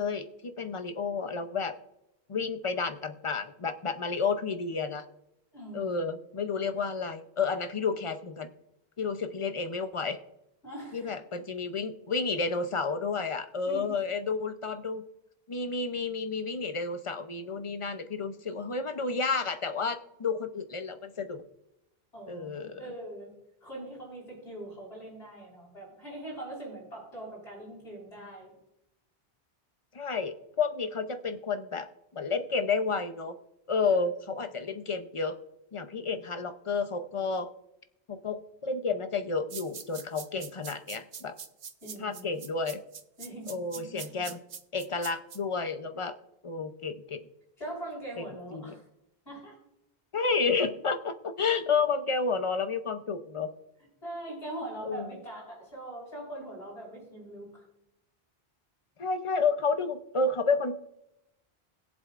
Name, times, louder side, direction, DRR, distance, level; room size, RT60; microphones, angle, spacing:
voice 1, 0.0-1.7 2.3-5.0 5.7-8.5 9.0-10.2 10.9-15.0 15.5-21.4 22.3-22.8 29.9-33.4 33.7-35.4 35.7-37.5 38.1-41.4 42.0-42.8 43.5-44.4 44.7-46.1 46.4-47.2 48.2-48.3 48.5-48.8 50.1-53.5 54.8-55.1 59.0-60.7, left 4 dB, 35° left, 9 dB, 0.7 m, -31 dB
voice 2, 5.5-6.0 10.6-11.1 13.6-14.0 22.1-23.3 23.6-28.5 33.8-33.9 34.3-34.4 41.8-42.3 43.2-44.2 47.6-48.8 49.2-49.6 54.0-57.6, right 1 dB, 80° left, -9 dB, 5.1 m, -42 dB
sound 1, 39.5-45.4, right 6 dB, 45° right, 0.7 m, -43 dB
21.0 x 7.5 x 2.5 m, 0.86 s
omnidirectional pair, 1.1 m